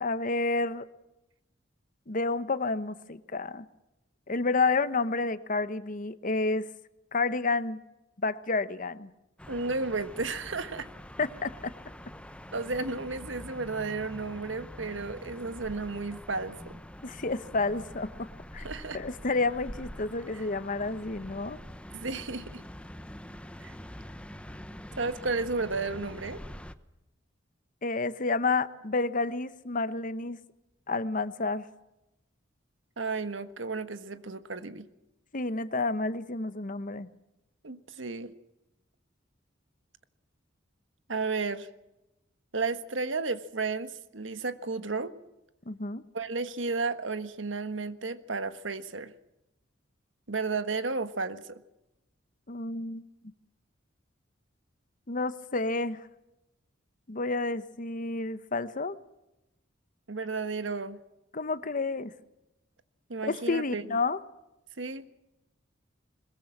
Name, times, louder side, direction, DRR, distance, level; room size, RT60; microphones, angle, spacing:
voice 1, 0.0-0.8 2.1-3.7 4.3-6.7 7.1-7.8 8.2-9.1 11.2-11.7 17.0-18.3 18.5-18.7 18.9-21.6 27.8-30.4 30.9-31.7 35.3-37.1 45.7-46.0 52.5-53.1 55.1-56.1 57.1-59.0 61.3-62.1 63.2-64.2, left 3 dB, 45° left, 13 dB, 1.1 m, -30 dB
sound 1, 9.4-26.7, equal, 5° left, 0.9 m, -45 dB
voice 2, 9.5-10.9 12.5-16.8 18.6-19.0 20.3-20.4 21.9-22.6 23.6-23.7 25.0-26.4 33.0-34.9 37.6-38.3 41.1-41.7 42.5-45.1 46.1-49.1 50.3-51.6 60.1-61.0 63.1-63.8 64.8-65.0, right 3 dB, 75° right, 11 dB, 1.5 m, -33 dB
21.5 x 21.5 x 7.4 m, 0.93 s
head